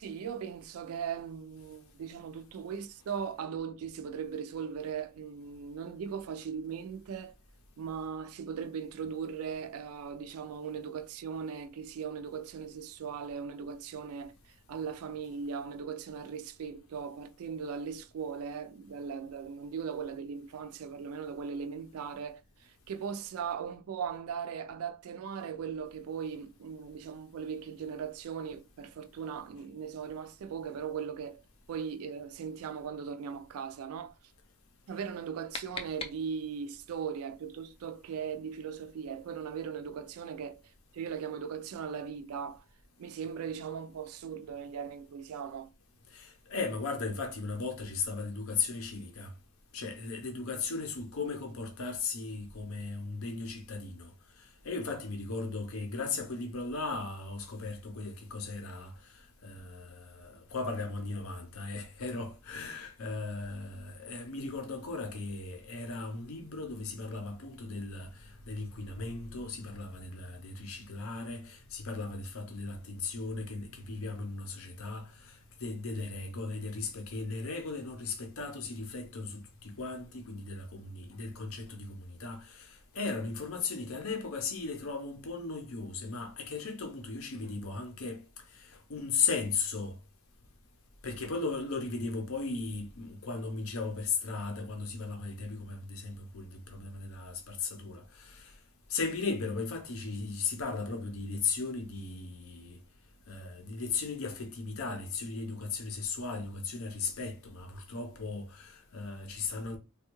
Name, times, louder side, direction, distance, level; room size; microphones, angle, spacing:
voice 1, 0.0-7.4 7.8-31.4 31.7-34.2 34.9-42.6 43.0-45.7, right 7 dB, 70° right, 0.3 m, -39 dB
sound 1, 35.0-36.7, left 4 dB, 25° left, 0.3 m, -43 dB
voice 2, 46.1-49.3 49.7-54.1 54.4-88.2 88.5-90.0 91.0-98.6 98.9-102.8 103.3-109.8, left 4 dB, 65° left, 0.6 m, -37 dB
3.4 x 2.3 x 2.9 m
head